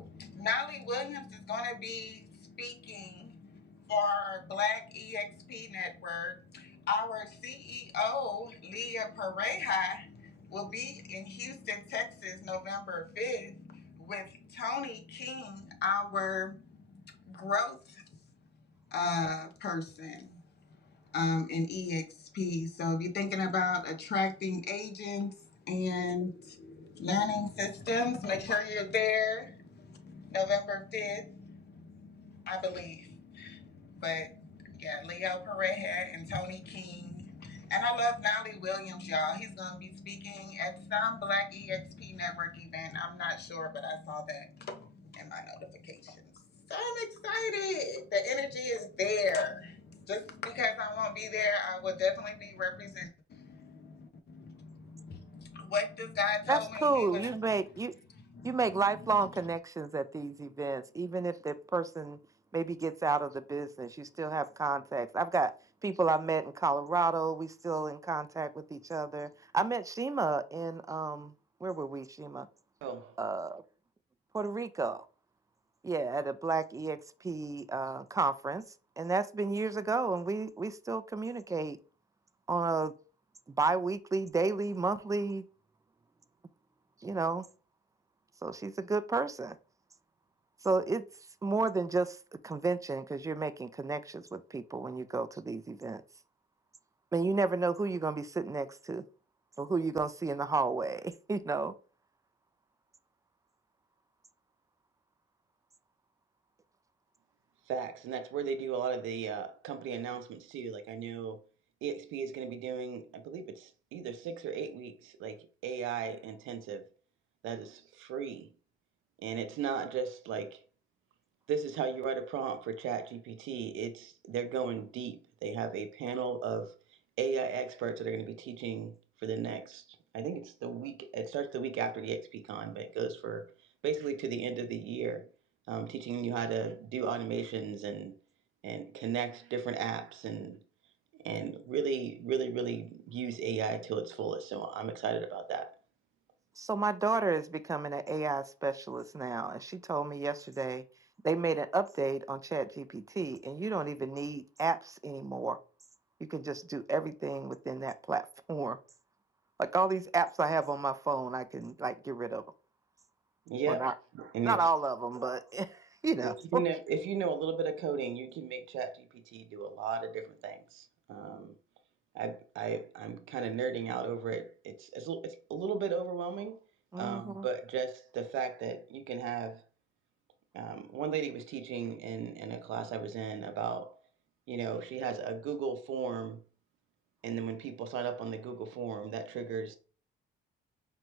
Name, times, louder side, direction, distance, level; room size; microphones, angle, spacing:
voice 1, 0.0-16.6 17.0-18.0 18.9-20.4 21.1-22.0 22.3-25.3 25.7-46.2 46.7-57.2 58.3-58.5, left 4 dB, 55° left, 1.0 m, -34 dB
voice 2, 56.5-57.9 58.4-62.2 62.5-65.5 65.8-71.3 71.6-72.5 73.2-73.6 74.3-75.0 75.8-78.6 79.0-81.8 82.5-82.9 83.5-85.5 87.0-87.5 88.4-89.6 90.6-91.0 91.4-92.2 92.4-96.0 97.1-99.1 99.6-101.7 146.6-150.8 151.2-155.6 156.3-158.2 158.5-158.8 159.6-162.4 163.7-163.9 164.4-166.6 176.9-177.5, right 3 dB, 15° right, 0.3 m, -32 dB
voice 3, 72.8-73.1 107.7-111.4 111.8-115.4 115.6-116.8 117.4-118.5 119.2-120.6 121.5-126.7 127.2-128.9 129.2-129.8 130.1-133.4 133.8-135.3 135.7-138.1 138.6-140.6 141.2-145.7 163.5-163.8 164.1-164.6 166.5-171.5 172.1-176.6 177.0-179.6 180.5-184.0 184.5-186.4 187.2-189.8, right 6 dB, 85° right, 0.6 m, -36 dB
5.2 x 2.2 x 3.1 m
cardioid pair, 90°, 20 cm